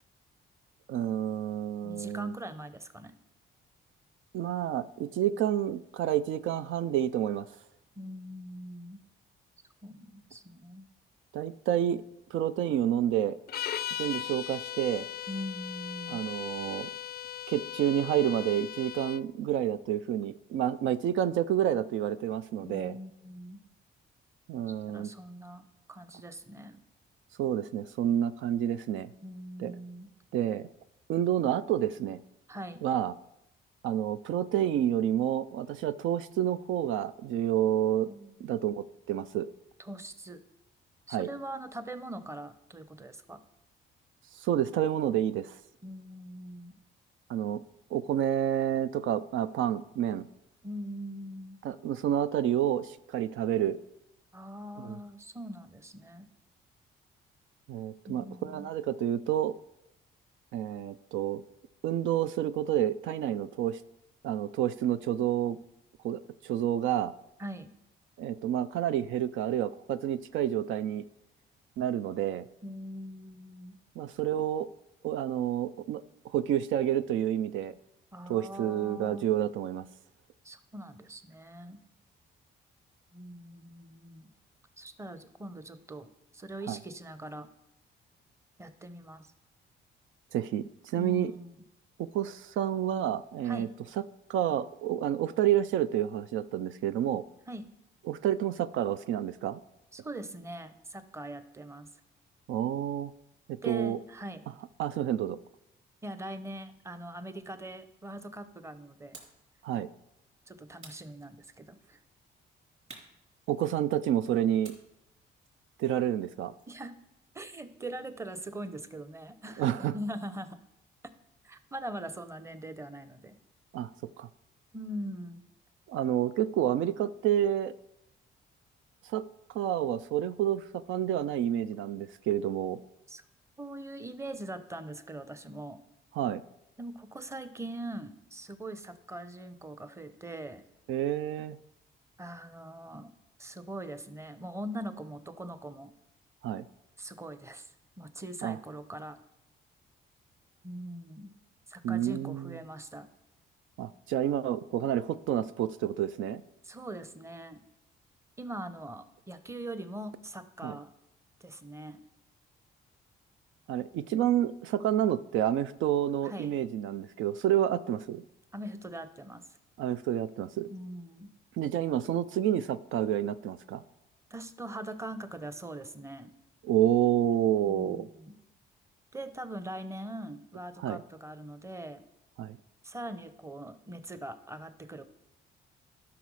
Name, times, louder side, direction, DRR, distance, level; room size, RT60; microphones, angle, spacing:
voice 1, 0.9-2.3 4.3-7.5 11.3-12.0 12.3-13.4 14.0-15.1 16.1-16.9 17.5-23.0 24.5-25.1 27.4-29.1 29.6-29.7 30.3-30.7 31.1-32.2 32.8-33.1 33.8-38.1 38.4-39.5 41.1-41.3 44.3-45.6 47.3-47.6 47.9-50.3 51.6-53.8 54.8-55.0 57.7-59.5 60.5-61.4 61.8-63.8 64.2-65.6 66.0-67.1 68.2-71.0 71.8-72.5 74.0-74.7 75.0-76.0 76.3-77.7 78.3-79.9 86.7-86.8 90.3-91.3 92.0-93.7 94.3-97.2 98.1-99.6 102.5-103.1 103.5-104.0 104.8-105.4 109.6-109.9 113.5-114.7 115.8-116.5 119.6-119.9 123.7-123.9 124.2-124.3 125.9-127.7 129.0-129.2 129.5-132.8 136.1-136.4 140.9-141.6 146.4-146.6 148.4-148.5 151.8-152.5 153.8-156.4 160.6-160.8 163.7-168.2 169.8-170.7 171.6-173.8 176.6-178.1 180.8-181.0 182.4-182.6, right 11 dB, 80° right, 14 dB, 0.4 m, -29 dB
voice 2, 1.8-3.1 8.0-9.0 9.8-10.9 15.3-16.2 22.6-23.6 24.9-26.8 29.2-30.1 32.5-32.8 38.1-38.5 39.8-40.4 41.1-43.4 45.8-46.8 50.6-51.6 54.3-56.3 58.1-58.7 67.4-67.7 72.6-73.8 78.1-79.3 80.4-81.8 83.1-84.3 84.8-87.5 88.6-89.3 91.0-91.6 93.4-93.7 97.5-97.7 99.9-101.9 103.6-104.5 106.0-109.2 110.5-112.0 116.7-117.0 117.3-120.6 121.0-121.1 121.4-123.4 124.7-125.4 133.1-133.2 133.6-135.8 136.8-140.6 142.2-143.1 143.4-145.9 147.0-149.2 150.6-151.3 151.7-153.1 156.6-157.6 158.4-160.9 161.4-162.0 166.2-166.6 168.5-169.6 170.7-171.3 174.3-176.3 177.6-178.4 179.1-182.0 182.8-185.1, right 1 dB, 15° right, 11 dB, 0.8 m, -42 dB
sound 1, 13.5-19.3, left 11 dB, 55° left, 0.4 m, -38 dB
sound 2, 109.1-109.5 110.8-111.7 112.9-114.0 114.6-116.9, right 3 dB, 35° right, 3.4 m, -54 dB
12.5 x 5.9 x 4.8 m, 0.85 s
cardioid pair, 90°, 20 cm